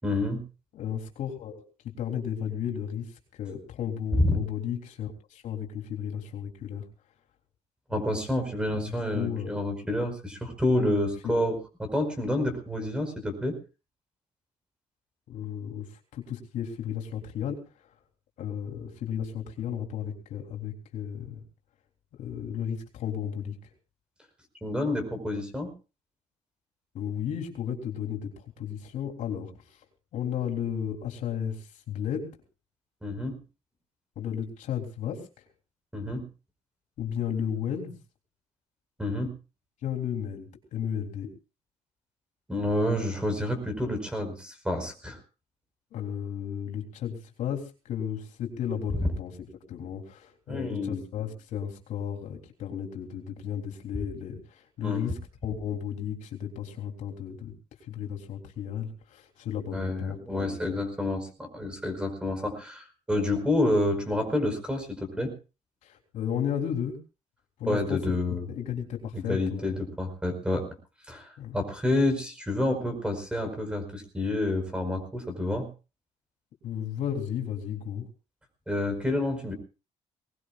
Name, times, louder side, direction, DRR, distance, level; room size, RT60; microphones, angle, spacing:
voice 1, 0.0-0.4 4.2-4.4 7.9-13.6 24.6-25.7 33.0-33.4 35.9-36.3 39.0-39.3 42.5-45.2 49.0-49.1 50.5-51.0 54.8-55.1 59.7-65.3 67.7-68.4 69.1-70.7 71.1-75.7 78.7-79.5, left 1 dB, 5° right, 7 dB, 5.0 m, -28 dB
voice 2, 0.7-6.8 8.9-9.5 10.8-10.9 11.2-11.3 15.3-17.6 18.4-21.4 22.2-23.6 26.9-29.8 30.1-32.3 34.2-35.3 37.0-37.9 39.8-41.3 45.9-49.3 49.7-57.5 57.8-60.8 65.8-67.0 67.6-69.8 71.4-71.6 76.6-78.1, left 9 dB, 80° left, 3 dB, 3.6 m, -34 dB
22.0 x 19.5 x 2.5 m, 0.33 s
cardioid pair, 140°, 13 cm